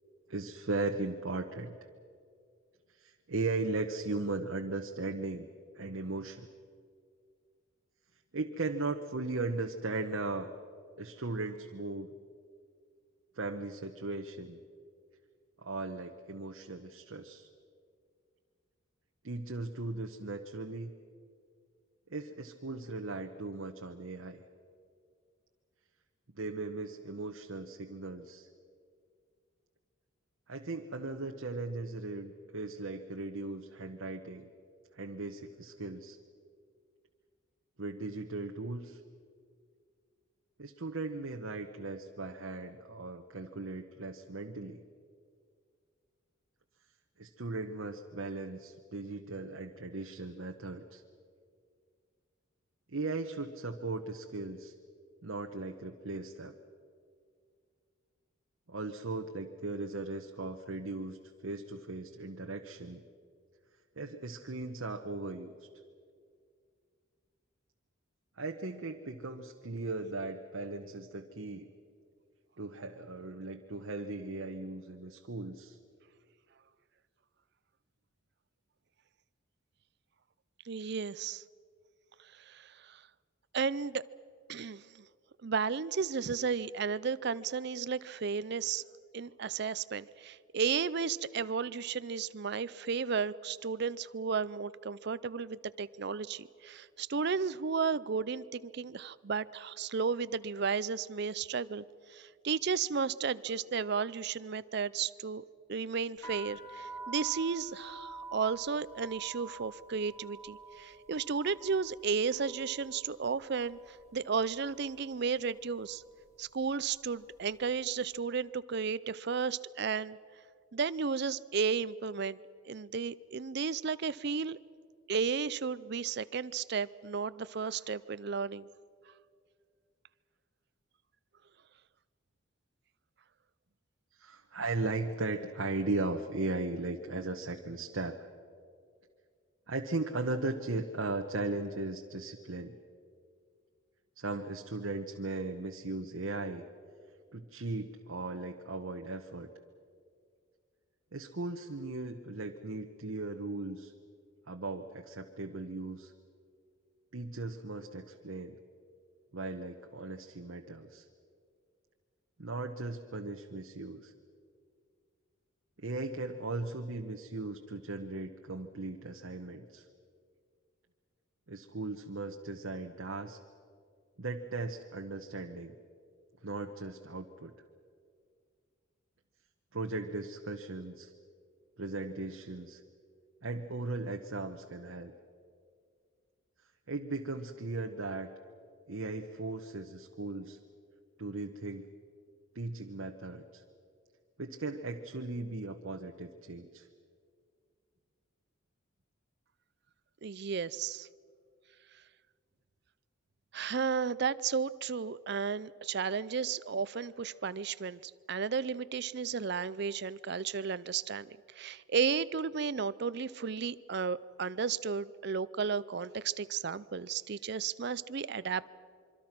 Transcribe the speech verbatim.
is very important. A I lacks human understanding and emotion. It cannot fully understand a student's mood, family situation, or like emotional stress. Teachers do this naturally. If schools rely too much on A I, they may miss emotional signals. I think another challenge is, re- is like reduced handwriting and basic skills. With digital tools, a student may write less by hand or calculate less mentally. A student must balance digital and traditional methods. A I should support skills, not like replace them. Also, like there is a risk of reduced face-to-face interaction if screens are overused. I think it becomes clear that balance is the key to he- uh, like to healthy A I use in the schools. Yes. And balance is necessary. Another concern is like fairness in assessment. A I based evolution is my favor students who are more comfortable with the technology. Students who are good in thinking but slow with the devices may struggle. Teachers must adjust the evaluation methods to remain fair. This is also an issue of creativity. If students use A I suggestions too often, the original thinking may reduce. Schools should encourage the student to create a first and then uses A I implement. In the in this, like I feel A I should be second step, not the first step in learning. I like that idea of A I like as a second step. I think another ch- uh, challenge is discipline. Some students may misuse A I to cheat or like avoid effort. Schools need like need clear rules about acceptable use. Teachers must explain why like honesty matters, not just punish misuse. A I can also be misused to generate complete assignments. Schools must design tasks that test understanding, not just output. Project discussions, presentations, and oral exams can help. It becomes clear that A I forces schools to rethink teaching methods, which can actually be a positive change. Yes. That's so true, and challenges often push punishments. Another limitation is the language and cultural understanding. A I tool may not only fully uh, understood local or context examples. Teachers must be adapt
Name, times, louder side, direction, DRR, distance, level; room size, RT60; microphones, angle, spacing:
voice 1, 0.3-1.8 3.0-5.5 5.8-6.5 8.3-10.5 11.0-12.1 13.4-14.6 15.6-17.5 19.2-20.9 22.1-24.4 26.4-28.5 30.5-34.5 34.9-36.2 37.8-39.0 40.6-44.8 47.2-51.0 52.9-54.7 55.2-56.5 58.7-61.2 61.4-63.0 64.0-65.5 68.4-71.7 72.6-75.8 134.2-138.2 139.7-142.8 144.2-146.6 147.3-149.5 151.1-153.9 154.5-156.1 157.1-158.6 159.3-161.0 162.4-164.1 165.8-169.8 171.5-173.4 174.2-175.7 176.4-177.5 179.7-181.1 181.8-182.8 183.4-185.1 186.9-188.3 188.9-190.6 191.2-191.9 192.5-193.6 194.4-196.9, right 3 dB, 75° right, 3 dB, 1.0 m, -37 dB
voice 2, 80.7-81.4 82.3-83.0 83.5-84.0 84.5-85.1 85.4-88.8 89.1-101.8 102.1-116.0 116.4-120.2 120.7-122.4 122.7-124.6 125.1-128.7 200.2-201.1 203.5-218.7, right 5 dB, 55° right, 17 dB, 0.5 m, -33 dB
sound 1, 106.2-114.1 114.4-115.0 115.7-115.9 116.2-117.7, right 3 dB, 15° left, 2.6 m, -48 dB
25.5 x 24.0 x 6.0 m, 2.1 s
head